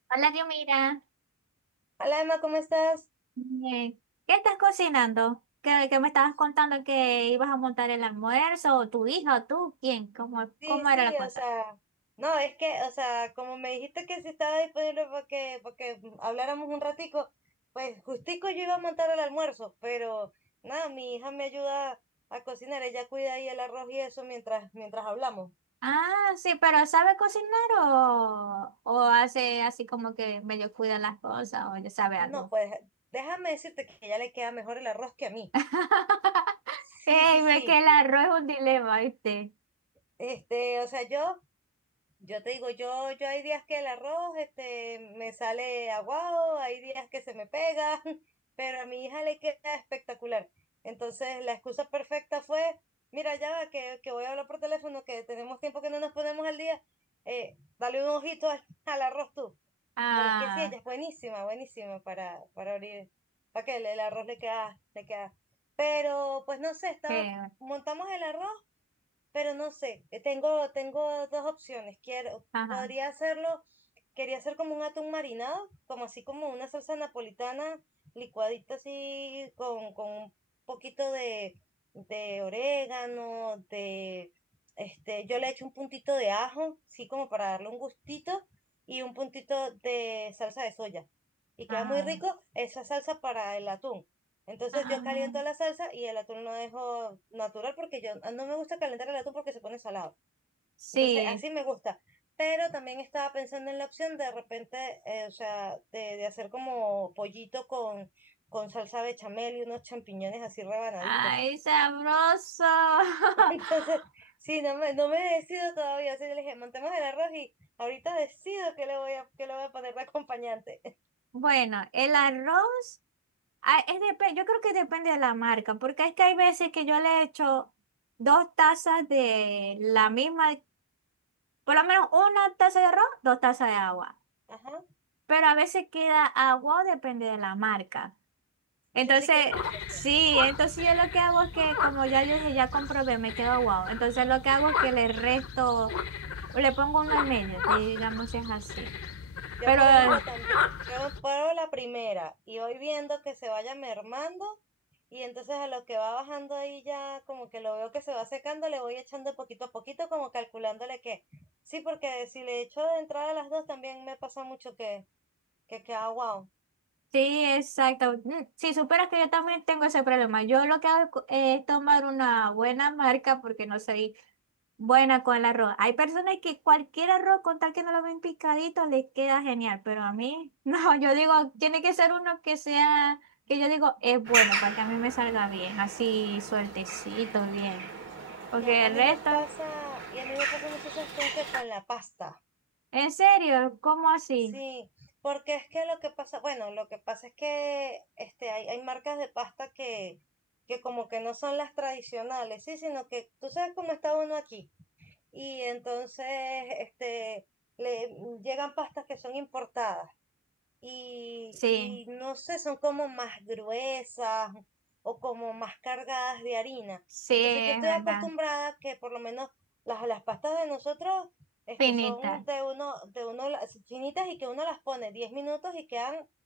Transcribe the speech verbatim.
Hola, Dios, mira, Hola Emma, ¿cómo estás? eh, ¿qué estás cocinando? ¿Qué, qué me estabas contando que ibas a montar el almuerzo, o tu hija, o tú? ¿Quién? ¿Cómo, Sí, cómo era la sí, o cosa? sea, no, es que, o sea, como me dijiste que si estaba disponible para que, para que habláramos un ratico, pues justico yo iba a montar el almuerzo, pero nada, mi hija me ayuda a cocinar, ella cuida ahí el arroz y eso mientras, mientras hablamos. Ah, sí, pero ¿sabe cocinar o, o hace así como que medio cuida las cosas o ya sabe No, algo? pues déjame decirte que a ella le queda mejor el arroz que a mí. Sí, sí, Ey, ve que sí. el arroz es un dilema, ¿viste? Este, o sea, yo Yo te digo, yo, yo hay días que el arroz este, me sale aguado, hay días que se me pega, pero a mi hija le queda espectacular. Entonces, la excusa perfecta fue, mira, ya va, que, que voy a hablar por teléfono, que tenemos tiempo que no nos ponemos al día, eh, dale un ojito al, al arroz tú. Pero es que sí, ella Ah, es buenísima, buenísima para, para abrir, para que el, el arroz le queda, le queda. Pero, pues no sé, estaba, qué, montamos el arroz pero no sé, eh, tengo, tengo dos opciones. Quiero, ajá. podría hacerlo, quería hacer como un atún marinado, como así como una salsa napolitana licuadita así con, con un poquito de, de orégano, de este, yo le echo un puntito de ajo, sí como para darle un gustito, y un puntito de salsa de soya. Y queda muy Ah, rico esa salsa para el atún. Entonces yo ah, caliento la salsa y el atún lo dejo natural porque yo no me gusta calentar el atún porque se pone salado. Entonces sí. así me gusta. Pero también estaba pensando en la opción de repente, eh, o sea, de, de hacer como pollito con, con salsa bechamel y unos champiñones así rebanaditos. ¡Ay, sabroso! Entonces, sí, no me, no me decido todavía. Así que le dije, montemos el arroz y ahorita decido qué le voy a, qué le voy a poner de acompañante. Bueno, el arroz, ah, es depe- yo creo que depende de la marca, porque es que hay veces que yo le echo dos tazas de la misma, por lo menos una taza de arroz, dos tazas de agua, Ajá. pero a veces queda agua, depende de la marca. Sí, sí, que Entonces, sí, entonces yo lo que hago es que, como ya yo dije, ya comprobé, me quedo aguado. Entonces lo que hago es que le resto, le pongo uno en medio, digamos si es así. yo, Pero, por ejemplo, también, yo pruebo la primera y voy viendo que se vaya mermando y entonces a lo que va bajando ahí ya como que lo veo que se va secando, le voy echando poquito a poquito como calculándole que sí, porque si le echo de entrada a las dos también me pasa mucho que, que queda guau. sí, exacto. Mm, Si superas que yo también tengo ese problema, yo lo que hago es co- es tomar una buena marca porque no soy buena con el arroz. Hay personas que cualquier arroz, con tal que no lo ven picadito, les queda genial, pero a mí no, yo digo, tiene que ser uno que sea, que yo digo, es bueno para que a mí me salga bien, así sueltecito, bien. Y a, Porque a el mí me resto, pasa, y a mí me pasa mucho, ¿sabes con qué? Con la pasta. ¿en serio? ¿Cómo así? Sí, porque es que lo que pasa, bueno, lo que pasa es que este, hay, hay marcas de pasta que, que como que no son las tradicionales, sí, sino que tú sabes cómo está uno aquí. Y entonces este, le llegan pastas que son importadas y, Sí, y no sé, son como más gruesas o como más cargadas de harina. sí, Entonces yo es estoy verdad. acostumbrada a que por lo menos las, las pastas de nosotros este, Finita. son de uno, de uno las finitas y que uno las pone diez minutos y quedan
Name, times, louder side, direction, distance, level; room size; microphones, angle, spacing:
voice 1, 0.1-1.0 3.4-3.9 4.3-5.4 5.6-11.1 25.8-32.5 35.5-39.5 60.0-60.7 67.1-67.5 72.5-72.9 91.7-92.1 94.8-95.3 100.8-101.4 111.0-113.7 121.3-122.9 123.6-127.6 128.2-130.6 131.7-134.1 135.3-138.1 138.9-139.6 139.9-145.9 146.5-148.9 149.7-150.2 167.1-174.1 174.8-183.2 183.5-187.9 188.5-189.4 192.9-194.6 211.6-212.0 217.3-218.3 221.8-222.4, right 7 dB, 90° right, 0.5 m, -25 dB
voice 2, 2.0-3.0 10.6-11.8 12.2-17.3 17.8-20.3 20.6-22.0 22.3-25.5 32.2-32.9 33.1-35.5 36.9-37.7 40.2-41.4 42.2-48.2 48.6-50.5 50.8-52.8 53.1-56.8 57.3-57.5 57.8-58.6 58.9-59.5 60.2-63.1 63.5-65.3 65.8-67.3 67.6-68.6 69.3-72.4 72.7-73.6 74.2-77.8 78.2-80.3 80.7-81.5 81.9-84.3 84.8-88.4 88.9-91.0 91.6-94.0 94.5-100.1 101.0-102.0 102.4-111.4 113.5-117.5 117.8-120.9 134.5-134.8 139.0-139.5 139.9-140.0 149.6-150.6 150.9-154.6 155.1-161.2 161.7-165.0 165.7-166.5 188.6-192.4 194.5-194.9 195.2-200.2 200.7-204.6 205.0-207.4 207.8-210.1 210.8-214.6 215.0-217.0 217.4-219.5 219.9-221.3 221.7-226.3, right 1 dB, 10° right, 0.6 m, -34 dB
sound 1, 139.5-151.2, left 7 dB, 80° left, 0.5 m, -33 dB
sound 2, 184.2-191.6, right 5 dB, 65° right, 1.7 m, -34 dB
7.1 x 2.6 x 2.4 m
head